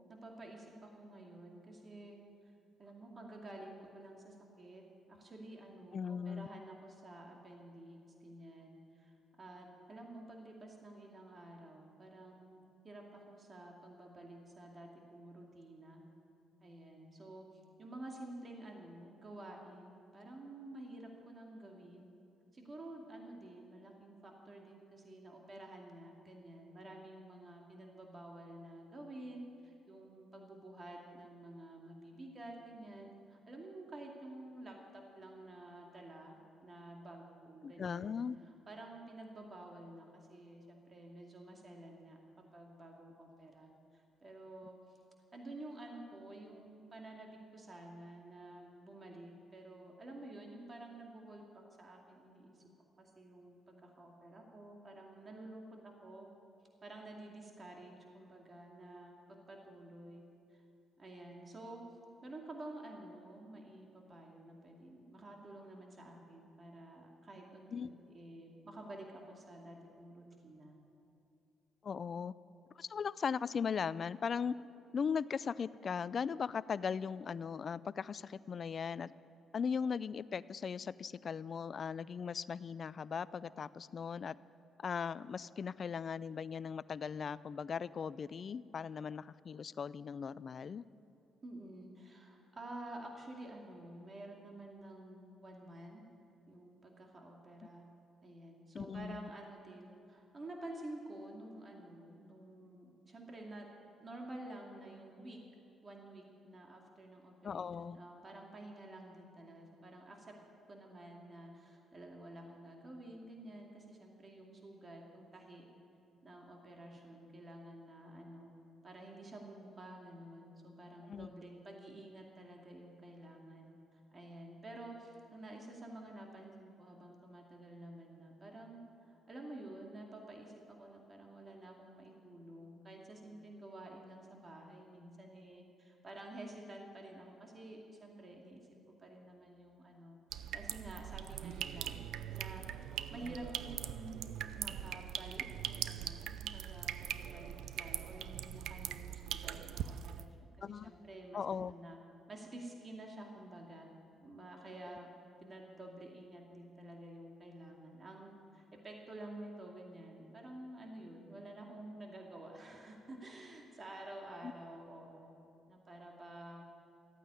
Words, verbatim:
Napapaisip ako ngayon kasi alam mo kagagaling ko pa lang sa sakit. Actually ano, Hmm. naoperahan ako sa appendix, ganyan. At alam mo paglipas ng ilang araw parang hirap ako sa pagbabalik sa dati kong rutina, ayan. So, yung mga simpleng ano, gawain parang mahirap ko ng gawin. Siguro ano din, malaking factor din kasi naoperahan nga, ganyan. Maraming mga pinagbabawal na gawin, yung pagbubuhat ng mga mabibigat, ganyan. Alam mo yung kahit yung laptop lang na dala, na bag ko, ganyan. Ah. Parang pinagbabawal na kasi siyempre medyo maselan nga kapag bagong opera. Pero andun yung ano ko, yung pananabik ko sana na bumalik. Pero alam mo yun, yung parang nagho-hold back sa akin, iniisip ko kasi yung pagkaka-opera ko, parang nalulungkot ako, parang nadi-discourage kumbaga na magpatuloy. Ayan, so meron ka bang ano, maipapayo na puwedeng makatulong naman sa akin para kahit Hmm. unti, eh, makabalik ako sa dati kong rutina? Oo. Gusto ko lang sana kasi malaman parang nung nagkasakit ka, gaano ba katagal yung ano, ah, pagkakasakit mo na 'yan at ano yung naging epekto sa'yo sa pisikal mo? Ah, naging mas mahina ka ba pagkatapos nun at, ah, mas kinakailanganin ba niya ng matagal na kumbaga recovery para naman makakilos ka uli ng normal? Mm. Ah, actually ano, meron naman ng one month yung pagkaka-opera, ayan. So, parang Mm. ano din, ang napansin ko nung ano, nung siyempre na normal lang na yung week, one week na after ng operation, Oo. ah, parang pahinga lang din talaga. So, parang accept ko naman na talagang wala akong gagawin, ganyan. Kasi siyempre yung sugat, yung tahi ng operasyon kailangan na ano, para hindi siya bumuka, gano'n. So, parang Hmm. dobleng pag-iingat talaga yung kailangan, ayan. Pero ang na isa sa mga napansin ko habang tumatagal naman na parang, alam mo yun, napapaisip ako na parang wala na akong maitulong. Kahit sa simpleng gawain lang sa bahay minsan, eh, parang hesitant pa rin ako kasi siyempre iniisip ko pa rin naman yung ano, kasi nga sabi nga nila na mahirap din makabalik yung ano, kumbaga pagbabalik sa or bumuka yung sugat ng operasyon. Kasi Ah, siyempre mas oo. ano na, mas risky na siya kumbaga. Ma kaya pinadoble ingat din talaga yung kailangan. Ang epekto lang nito ganyan, parang ano yun, wala na akong nagagawa sa araw-araw, oo, na para ba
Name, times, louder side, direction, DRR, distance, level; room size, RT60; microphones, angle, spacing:
voice 1, 0.1-2.2 2.8-16.0 16.6-17.5 17.8-22.1 22.5-42.2 42.5-45.0 45.3-51.5 51.8-52.7 53.0-56.3 56.8-60.2 60.5-60.6 61.0-61.8 62.2-70.8 91.4-96.0 96.5-97.8 98.2-103.7 104.0-105.4 105.8-110.4 110.7-115.6 116.2-118.5 118.8-128.8 129.1-140.2 140.5-141.9 142.3-152.0 152.3-153.9 154.2-155.1 155.4-165.3 165.7-166.6, right 1 dB, 35° right, 0 dB, 2.3 m, -51 dB
voice 2, 5.9-6.5 37.6-38.4 67.7-67.9 71.8-72.3 72.8-74.5 74.9-79.1 79.5-84.4 84.8-90.8 98.7-99.3 107.4-108.0 121.1-121.3 150.6-150.9 151.3-151.7 164.4-164.5, left 6 dB, 45° left, 17 dB, 0.4 m, -38 dB
sound 1, 140.3-150.2, right 10 dB, 80° right, 0.5 m, -41 dB
14.5 x 9.2 x 9.7 m, 2.7 s
cardioid pair, 90°, 0 cm